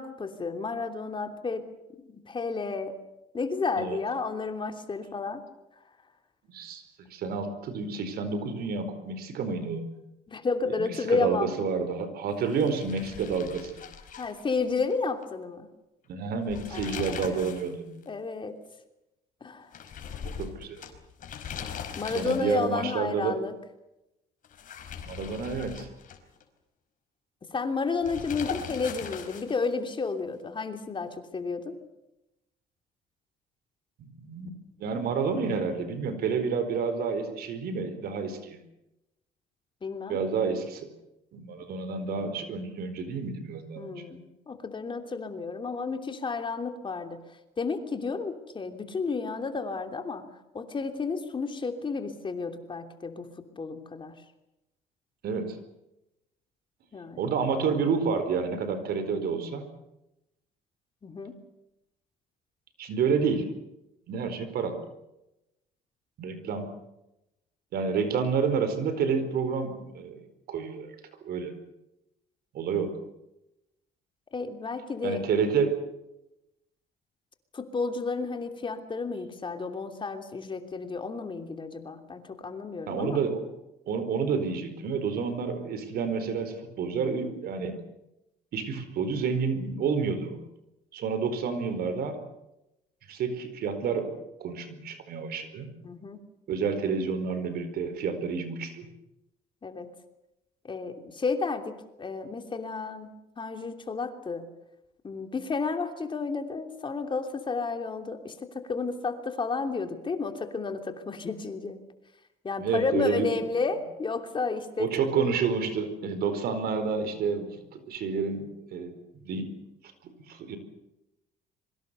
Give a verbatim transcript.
Kupası, Maradona, Pe Pele. Ne güzeldi Evet. ya onların maçları falan. seksen altı, dü- seksen dokuz Dünya Kupası Meksika mıydı o? Ben o kadar E, Meksika dalgası hatırlayamam. vardı. Ha- Hatırlıyor musun Meksika dalgası? Ha, seyircilerin yaptığını mı? Aha, Meksikalılar dalga oynuyordu. Evet. Çok güzel. Sonra diğer Maradona'ya olan maçlarda da hayranlık. Maradona evet. Sen Maradona'cı mıydın, Peleci miydin? Bir de öyle bir şey oluyordu. Hangisini daha çok seviyordun? Yani Maradona herhalde bilmiyorum. Pele biraz biraz daha es- şey değil mi? Daha eski. Bilmem. Biraz daha eskisi. Maradona'dan daha ş- ön- önce değil miydi biraz daha önce? Hmm, o kadarını hatırlamıyorum ama müthiş hayranlık vardı. Demek ki diyorum ki bütün dünyada da vardı ama o T R T'nin sunuş şekliyle biz seviyorduk belki de bu futbolu bu kadar. Evet. Yani. Orada amatör bir ruh vardı yani ne kadar T R T'de olsa. Hı hı. Şimdi öyle değil. Şimdi her şey para. Reklam. Yani reklamların arasında tele program e, koyuyorlar artık. Öyle. Olay o. E, belki Yani de T R T futbolcuların hani fiyatları mı yükseldi? O bonservis ücretleri diyor. Onunla mı ilgili acaba? Ben çok ya anlamıyorum onu da ama. onu, onu da diyecektim. Evet o zamanlar eskiden mesela futbolcular yani hiçbir futbolcu zengin olmuyordu. Sonra doksanlı yıllarda yüksek fiyatlar konuşulmaya çıkmaya başladı. Hı hı. Özel televizyonlarla birlikte fiyatlar iyice uçtu. Evet. Ee, şey derdik e, mesela Tanju Çolak'tı. Hmm, Bir Fenerbahçe'de oynadı. Sonra Galatasaraylı oldu. İşte takımını sattı falan diyorduk değil mi? O takımdan o takıma geçince. Yani para Evet mı öyle bir önemli yoksa o işte çok takım. konuşulmuştu. E, doksanlarda işte fut- şeylerin e, değil,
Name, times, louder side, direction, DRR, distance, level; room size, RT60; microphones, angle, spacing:
voice 1, 0.0-1.6 2.3-2.9 3.3-5.4 10.3-11.5 14.2-15.7 16.7-16.9 18.1-18.6 19.4-19.7 21.9-23.5 27.5-31.8 39.8-40.2 43.8-47.2 47.6-50.2 50.5-53.3 53.6-54.1 56.9-57.2 61.0-61.3 74.3-75.3 77.5-83.2 95.8-96.2 99.6-99.9 100.6-101.7 102.0-104.4 105.0-111.8 112.4-114.9 115.2-115.3, left 4 dB, 30° left, 6 dB, 3.1 m, -32 dB
voice 2, 6.5-6.8 7.1-9.9 10.6-13.8 16.1-17.9 20.2-20.8 22.1-23.4 25.0-25.9 28.4-28.6 34.0-34.5 34.8-38.6 40.1-40.9 41.3-44.0 55.2-55.6 57.2-59.7 62.8-63.5 64.1-64.8 66.2-66.7 67.7-70.2 70.5-70.9 71.2-71.5 72.5-72.9 75.0-75.8 82.9-83.4 83.9-87.8 88.5-90.4 90.9-92.2 93.1-94.1 94.4-95.7 96.5-98.9 112.6-113.3 114.8-118.9 119.2-119.5 120.0-120.6, right 5 dB, 65° right, 10 dB, 4.6 m, -29 dB
sound 1, 12.5-14.9 15.2-15.3 16.3-17.7 18.0-18.1 19.7-22.8 24.4-26.4 28.0-29.7, left 7 dB, 50° left, 4.8 m, -40 dB
26.0 x 23.5 x 6.9 m, 0.90 s
cardioid pair, 110°, 17 cm